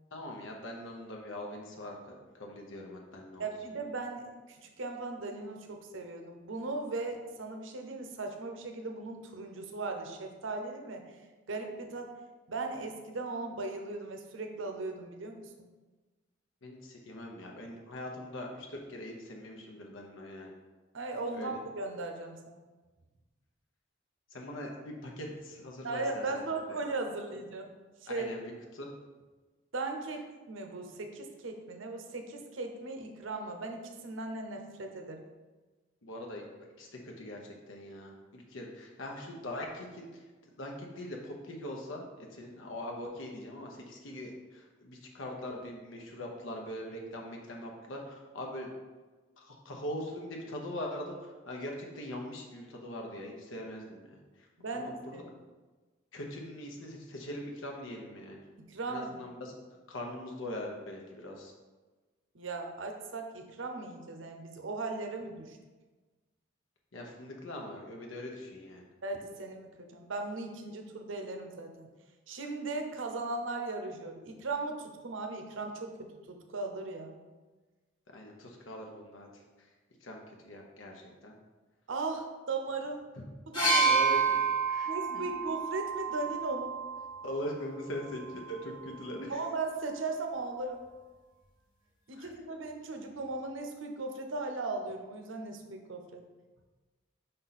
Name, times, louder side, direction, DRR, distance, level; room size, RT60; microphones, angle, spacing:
voice 1, 0.1-3.5 16.6-20.5 21.4-21.5 24.3-26.4 26.7-26.8 28.2-28.9 36.0-36.5 36.8-36.9 37.2-37.4 37.7-40.1 40.6-48.7 49.4-54.2 54.7-54.9 55.2-55.3 56.1-58.4 58.9-59.5 59.9-61.5 66.9-68.8 78.1-79.3 80.0-81.3 83.6-84.4 84.7-85.3 87.2-89.4 92.2-92.3, left 1 dB, 85° left, 0 dB, 0.9 m, -41 dB
voice 2, 3.4-11.0 11.5-12.1 12.5-15.5 20.9-22.6 25.8-27.7 28.0-28.3 29.7-35.2 54.6-55.2 58.6-59.3 62.3-65.6 69.0-71.9 72.3-77.2 81.9-83.0 83.5-84.0 84.9-86.8 89.3-90.8 92.1-96.2, right 3 dB, 80° right, 4 dB, 0.7 m, -38 dB
sound 1, 83.5-87.4 88.4-88.5, right 4 dB, 25° left, 1.1 m, -29 dB
5.5 x 4.4 x 4.1 m, 1.3 s
head